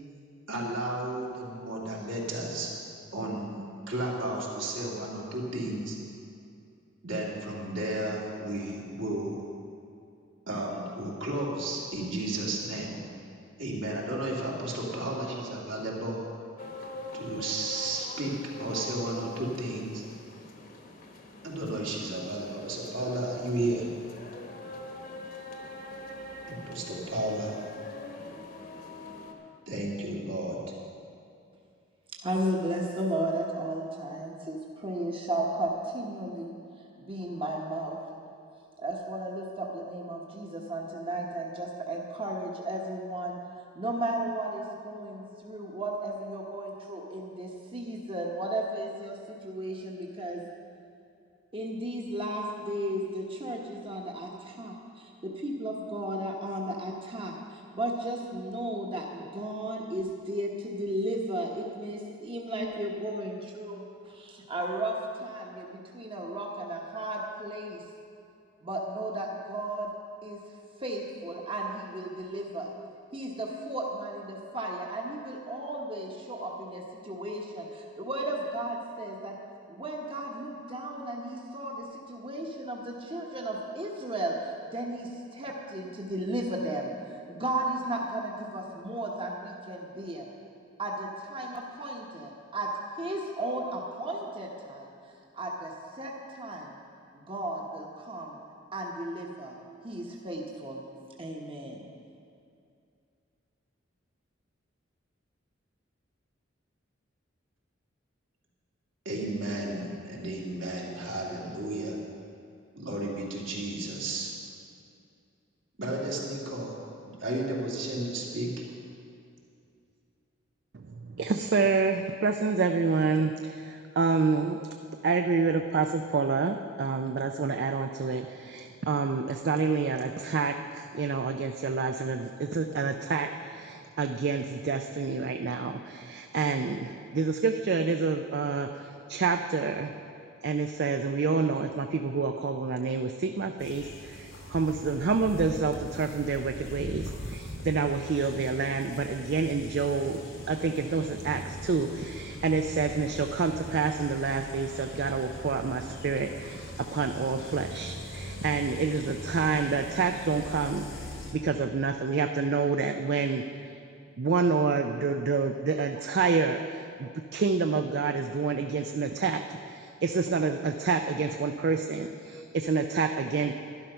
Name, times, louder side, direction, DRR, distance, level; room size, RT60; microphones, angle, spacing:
voice 1, 0.5-2.7 3.1-3.5 3.9-6.0 7.0-9.4 10.5-13.0 13.6-16.2 17.1-20.0 21.4-23.9 26.5-27.6 29.7-30.6 109.0-112.0 112.8-114.3 115.8-116.7 117.0-118.6, right 1 dB, 75° right, -4 dB, 2.7 m, -33 dB
sound 1, 16.6-29.3, left 2 dB, 45° left, 1.2 m, -43 dB
voice 2, 32.2-36.5 37.0-38.0 38.8-43.4 43.7-50.4 51.5-67.8 68.6-69.9 70.2-72.7 73.1-79.4 79.7-90.3 90.8-92.7 93.0-94.9 95.3-96.8 97.1-98.4 98.7-99.6 99.8-100.8 101.2-101.9, right 1 dB, 25° right, -1 dB, 1.1 m, -34 dB
voice 3, 120.7-124.7 125.0-139.9 140.4-150.2 150.5-163.7 164.2-173.5, right 4 dB, 55° right, 7 dB, 0.4 m, -28 dB
Farm Ambiance, 143.6-161.3, left 1 dB, 90° left, 2.4 m, -41 dB
12.0 x 11.5 x 5.6 m, 2.5 s
head